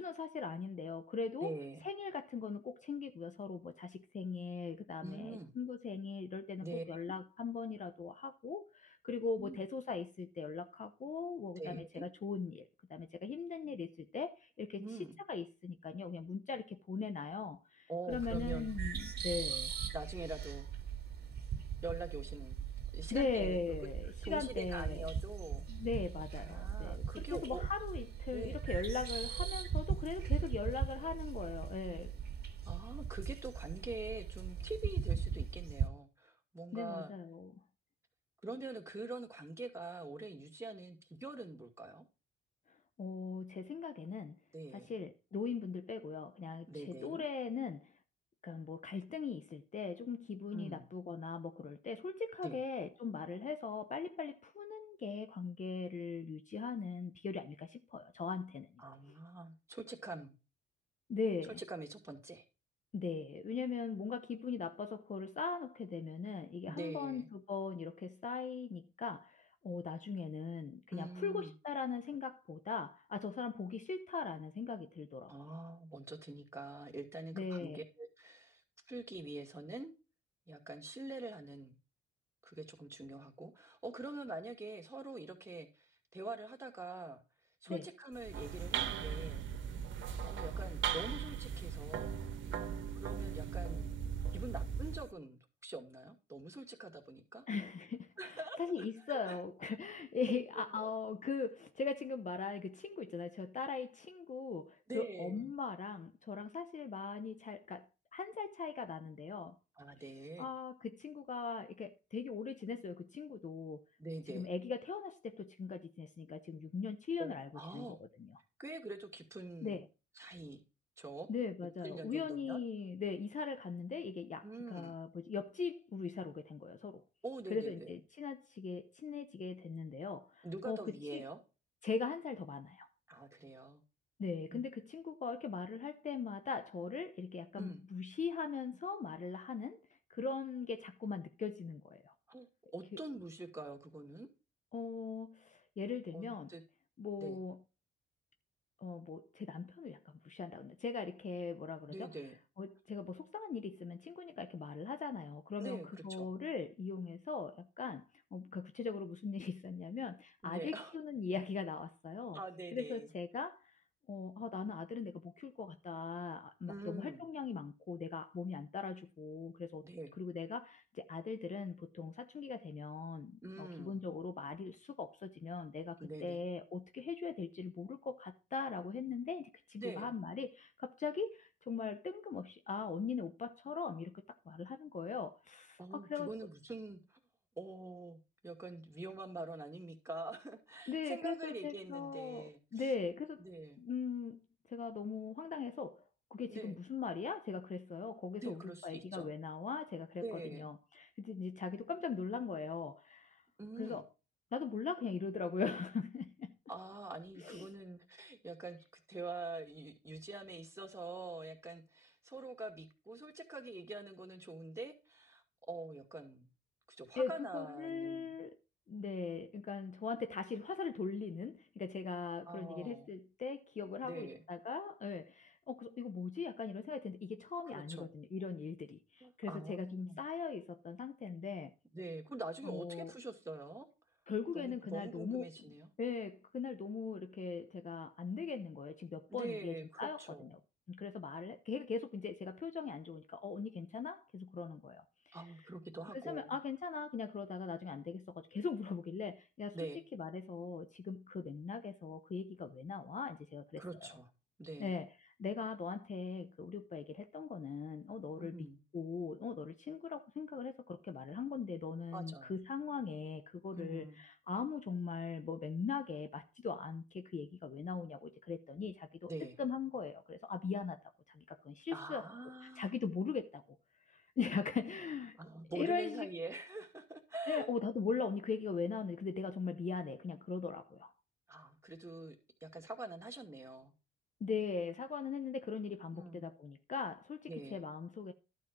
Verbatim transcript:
는 사실 아닌데요. 그래도 네. 생일 같은 거는 꼭 챙기고요. 서로 뭐 자식 생일 그다음에 음. 친구 생일 이럴 때는 꼭 네. 연락 한 번이라도 하고 그리고 뭐 음. 대소사 있을 때 연락하고 뭐 그다음에 네. 제가 좋은 일 그다음에 제가 힘든 일 있을 때 이렇게 음. 시차가 있으니깐요. 그냥 문자 이렇게 보내 놔요. 어 그러면 그러면은 네. 나중에라도 연락이 오시는 시간대에 또 그 네. 동시대가 시간대에 아니어도 네 맞아요. 아 네. 그게 그래서 뭐 어 하루 이틀 네. 이렇게 연락을 하면서도 그래도 계속 연락을 하는 거예요. 예. 아 그게 또 관계에 좀 팁이 될 수도 있겠네요. 네 뭔가 맞아요. 그러면은 그런 관계가 오래 유지하는 비결은 뭘까요? 어 제 생각에는 네. 사실 노인분들 빼고요. 그냥 제 네네. 또래는 그러니까 뭐 갈등이 있을 때 쪼금 기분이 음. 나쁘거나 뭐 그럴 때 네. 솔직하게 좀 말을 해서 빨리빨리 푸는 게 관계를 유지하는 비결이 아닐까 싶어요, 저한테는요. 아 솔직함. 네. 솔직함이 첫 번째. 네. 왜냐면 뭔가 기분이 나빠서 그거를 쌓아 놓게 되면은 이게 한 번 네. 두 번 이렇게 쌓이니까 어 나중에는 그냥 '풀고 음. 싶다.'라는 생각보다 '아 저 사람 보기 싫다.'라는 생각이 들더라고요. 아 먼저 드니까 일단은 그 관계를 네. 풀기 위해서는 약간 신뢰를 하는 그게 쪼금 중요하고 어 그러면 만약에 서로 이렇게 대화를 하다가 네. 솔직함을 얘기를 했는데 어 약간 너무 솔직해서 그러면 약간 기분 나쁜 적은 혹시 없나요? 너무 솔직하다 보니까? 사실 있어요. 그 이 아 어 그 제가 지금 말한 그 친구 있잖아요. 저 딸아이 친구 그 네. 엄마랑 저랑 사실 많이 잘 그러니까 한 살 차이가 나는데요. 아 네. 아 그 친구가 이렇게 되게 오래 지냈어요, 그 친구도. 지금 네네. 아기가 태어났을 때부터 지금까지 지냈으니까 지금 육 년 칠 년을 어 알고 지낸 아 거거든요. 꽤 그래도 깊은 네. 사이죠. 네 육 칠 맞아요. 년 정도면. 우연히 네 이사를 갔는데 이게 약 음. 그러니까 뭐지 옆집으로 이사를 오게 된 거예요, 서로. 어 그래서 네네네. 인제 친해지게 친해지게 됐는데요. 누가 어 더 그 친 위에요? 제가 한 살 더 많아요. 아 그래요? 네. 음. 근데 그 친구가 이렇게 말을 할 때마다 저를 이렇게 약간 음. 무시하면서 말을 하는 그런 게 자꾸만 느껴지는 거예요. 그 어떤 무시일까요, 그거는? 어 예를 들면 언뜻 네. 뭐 어 뭐 제 남편을 약간 무시한다고 그러나 제가 이렇게 뭐라 그러죠? 네네. 어 제가 뭐 속상한 일이 있으면 친구니까 이렇게 말을 하잖아요. 그러면 네 그렇죠. 그거를 이용해서 약간 어 그러니까 구체적으로 무슨 일이 있었냐면 네. 아들 키우는 이야기가 나왔어요. 아 그래서 네네. 제가 어 "아 나는 아들은 내가 못 키울 것 같다. 막 너무 음. 활동량이 많고 내가 몸이 안 따라주고 그래서 어 네. 그리고 내가 이제 아들들은 보통 사춘기가 되면 어 음. 기본적으로 말일 수가 없어지면 내가 네네. 그때 어떻게 해 줘야 될지를 모를 것 같다."라고 했는데 이제 그 친구가 한 네. 말이 갑자기 정말 뜬금없이 "아 언니네 오빠처럼." 이렇게 딱 말을 하는 거예요. 아 어 그래 그거는 가지고 무슨 어 약간 위험한 발언 아닙니까? 네. 그래서 생각을 제가 얘기했는데 네. 그래서 네. 음 제가 너무 황당해서 "그게 지금 네. 무슨 말이야?" 제가 그랬어요. "거기서 네 우리 그럴 오빠 수 얘기가 왜 있죠. 나와?" 제가 네. 그랬거든요. 근데 이제 자기도 깜짝 놀란 거예요. 음. 그래서 "나도 몰라." 그냥 이러더라고요. 아 아니 그거는 약간 그 대화 유 유지함에 있어서 약간 서로가 믿고 솔직하게 얘기하는 거는 좋은데 어 약간 그죠 네. 화가 나는 그거를 네. 그러니깐 저한테 다시 화살을 돌리는 그러니까 제가 그런 얘기를 어. 했을 때 기억을 하고 네. 있다가 예. 어 그래서 '이거 뭐지?' 약간 이런 생각이 드는데 이게 처음이 그렇죠. 아니거든요, 이런 일들이. 그래서 제가 좀 아. 쌓여 있었던 상태인데 네. 그럼 나중에 어떻게 어 푸셨어요? 너무 결국에는 그날 너무 너무 궁금해지네요. 예 그날 너무 이렇게 제가 안 되겠는 거예요. 지금 몇 번 이게 네. 좀 그렇죠. 쌓였거든요. 음 그래서 말을 걔가 계속 인제 제가 표정이 안 좋으니까 "어 언니 괜찮아?" 계속 그러는 거예요. 아 그러기도 그래서 처음에 "아 하고. 괜찮아." 그냥 그러다가 나중에 안 되겠어 가지고 계속 물어보길래 "야 네. 솔직히 말해서 지금 그 맥락에서 그 얘기가 왜 나와?" 인제 제가 그랬어요. 그렇죠. 네. 예. "내가 너한테 그 우리 오빠 얘기를 했던 거는 어 너를 음. 믿고 어 너를 친구라고 생각을 해서 그렇게 말을 한 건데 너는 그 맞아요. 상황에 그거를 음. 아무 정말 뭐 맥락에 맞지도 않게 그 얘기가 왜 나오냐."고 이제 그랬더니 자기도 네. 뜨끔한 거예요. 그래서 아 미안하다고 자기가 그건 실수였다고 아. 자기도 모르겠다고. 약간 아 이런 모르는 식 사이에. 네. "어 나도 몰라 언니 그 얘기가 왜 나왔는지. 근데 내가 정말 미안해." 그냥 그러더라고요. 아 그래도 약간 사과는 하셨네요. 네. 사과는 했는데 그런 일이 음. 반복되다 보니까 솔직히 제 네. 마음속에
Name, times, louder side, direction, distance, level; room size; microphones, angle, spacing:
voice 1, 0.0-1.5 1.8-14.8 15.3-19.7 23.1-25.0 25.7-32.1 36.7-37.5 42.7-44.4 44.7-47.9 48.4-58.8 61.1-61.6 62.9-75.3 77.3-77.8 87.7-87.9 97.5-109.6 110.4-113.8 114.3-118.3 119.6-119.8 121.3-127.0 127.5-130.8 131.1-131.2 131.8-132.9 134.2-139.8 140.1-142.1 144.7-146.5 147.0-147.6 148.8-152.1 152.6-158.0 158.3-162.4 162.7-163.7 164.1-169.9 170.1-186.3 190.9-193.5 193.8-196.0 196.3-203.4 203.8-204.0 204.5-206.5 207.4-207.7 217.2-218.6 218.9-231.7 232.6-233.1 234.3-235.5 236.0-240.5 240.9-245.4 246.1-249.8 250.1-254.1 254.8-258.5 258.9-269.3 269.6-271.0 271.3-272.2 272.8-273.8 274.1-275.4 275.7-276.3 277.5-281.1 284.4-288.3, left 5 dB, 40° left, 0.8 m, -41 dB
voice 2, 1.4-1.8 5.0-5.5 6.6-6.8 9.4-9.6 11.6-12.1 14.8-15.2 17.9-18.7 19.9-20.7 21.8-22.7 22.9-23.8 24.2-25.7 26.4-27.6 28.3-28.6 32.6-37.1 38.4-42.1 44.5-45.0 46.7-47.2 50.5-50.9 52.4-52.6 58.8-60.3 61.7-62.4 66.6-67.3 70.9-71.5 75.3-78.6 78.9-79.9 80.5-81.8 82.4-87.2 87.6-89.4 90.2-92.2 92.9-93.9 94.3-97.4 98.2-99.4 100.6-100.9 104.9-105.4 109.8-110.5 114.0-114.5 117.2-118.0 118.6-119.8 120.2-120.6 121.0-121.3 121.8-122.6 124.4-124.9 127.2-128.0 130.4-131.4 133.1-133.8 134.5-134.6 137.6-137.8 142.3-144.3 146.1-146.6 147.2-147.4 151.9-152.4 155.6-156.3 160.4-161.0 162.3-163.1 166.7-167.2 169.8-170.2 173.4-174.0 176.0-176.4 179.8-180.1 185.8-187.2 187.6-192.9 193.4-193.8 196.5-196.8 198.4-199.3 200.2-200.7 203.6-204.0 206.7-216.5 217.0-218.4 222.5-223.1 224.0-224.4 227.6-228.1 229.2-230.2 231.9-233.9 234.5-235.9 239.3-240.5 245.3-246.5 249.7-250.0 253.8-254.3 254.6-255.0 258.4-258.8 262.1-262.6 263.7-264.2 269.3-269.6 271.9-272.9 275.4-277.7 281.5-282.4 282.6-283.9 286.1-286.5 287.5-287.8, right 2 dB, 15° right, 2.2 m, -46 dB
sound 1, 18.1-35.9, right 7 dB, 55° right, 2.1 m, -39 dB
sound 2, 88.1-95.1, right 8 dB, 75° right, 1.1 m, -38 dB
12.0 x 4.4 x 6.0 m
cardioid pair, 90°, 20 cm